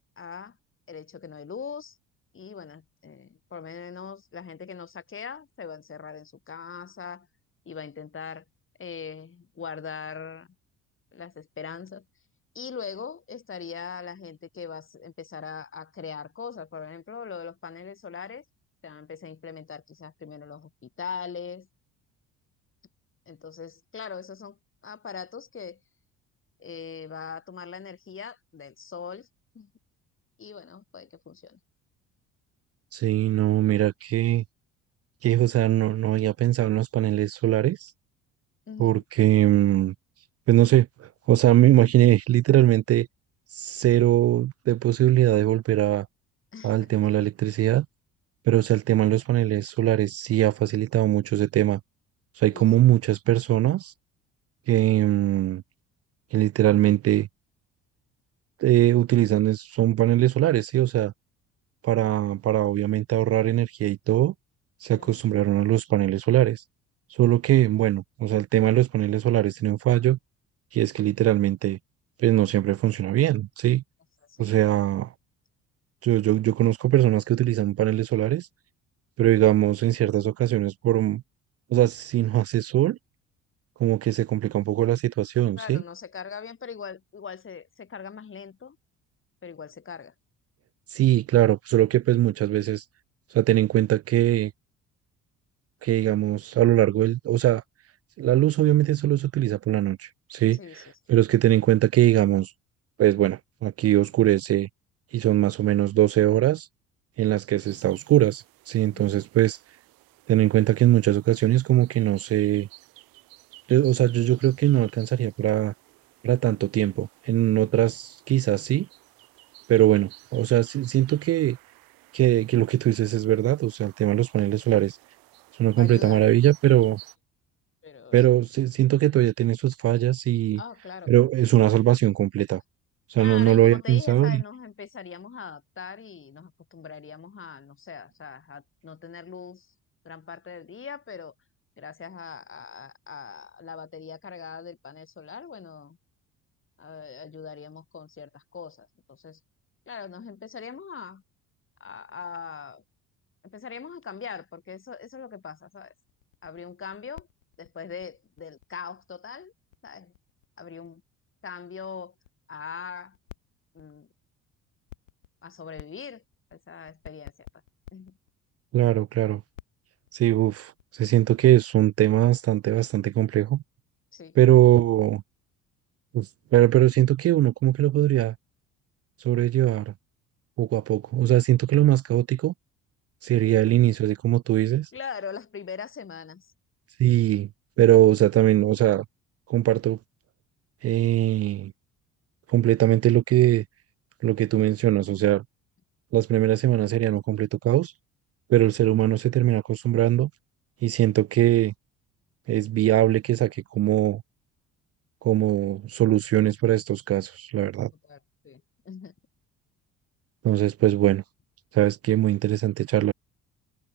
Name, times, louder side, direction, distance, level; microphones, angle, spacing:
voice 1, 0.2-0.5 0.9-2.0 2.3-7.3 7.7-8.4 8.8-10.5 11.1-12.0 12.5-18.4 18.8-21.7 23.3-24.6 24.8-25.8 26.6-29.3 29.5-29.7 30.4-31.6 38.7-39.0 46.5-47.1 52.5-52.7 64.9-65.2 74.4-74.5 85.6-88.8 89.4-90.1 100.6-100.8 108.9-109.2 125.8-126.2 127.8-128.2 130.5-131.3 133.2-139.7 140.0-141.3 141.8-146.0 146.8-149.4 149.9-151.2 151.8-152.8 153.4-155.9 156.4-157.3 157.6-159.5 159.8-160.1 160.6-161.0 161.4-162.1 162.5-163.2 163.7-164.1 165.4-166.2 166.5-167.3 167.9-168.1 174.1-174.4 183.5-183.6 184.9-186.5 208.1-208.2 208.4-209.1, left 6 dB, 35° left, 2.4 m, -40 dB
voice 2, 32.9-34.4 35.2-37.9 38.8-39.9 40.5-43.1 43.5-46.1 46.6-47.9 48.5-51.8 52.4-53.9 54.7-55.6 56.3-57.3 58.6-61.1 61.8-64.3 64.8-66.6 67.1-70.2 70.7-71.8 72.2-73.8 74.4-75.1 76.0-78.5 79.2-81.2 81.7-83.0 83.8-85.8 90.9-92.8 93.3-94.5 95.8-97.6 98.2-102.5 103.0-104.7 105.1-106.7 107.2-109.6 110.3-112.7 113.7-115.7 116.2-118.9 119.7-121.6 122.1-125.0 125.6-127.0 128.1-130.6 131.1-132.6 133.1-134.4 168.7-169.4 170.1-173.6 174.4-175.2 176.1-178.3 179.2-179.9 180.6-182.5 183.2-184.9 187.0-187.5 187.8-189.0 189.5-190.0 190.8-191.7 192.5-193.6 194.2-195.4 196.1-197.9 198.5-200.3 200.8-201.7 202.5-204.2 205.2-207.9 210.4-211.2 211.7-213.1, right 14 dB, 40° right, 0.6 m, -21 dB
sound 1, 107.7-127.2, right 24 dB, 65° right, 4.7 m, -54 dB
sound 2, 156.1-159.0 159.3-159.4 159.6-160.9 161.1-161.2 161.6-161.9 162.2-162.3 162.5-162.8 163.1-164.0 164.8-165.4 165.7-168.5 168.9-169.2 169.5-172.4, left 13 dB, 85° left, 2.0 m, -48 dB
hypercardioid pair, 55°, 38 cm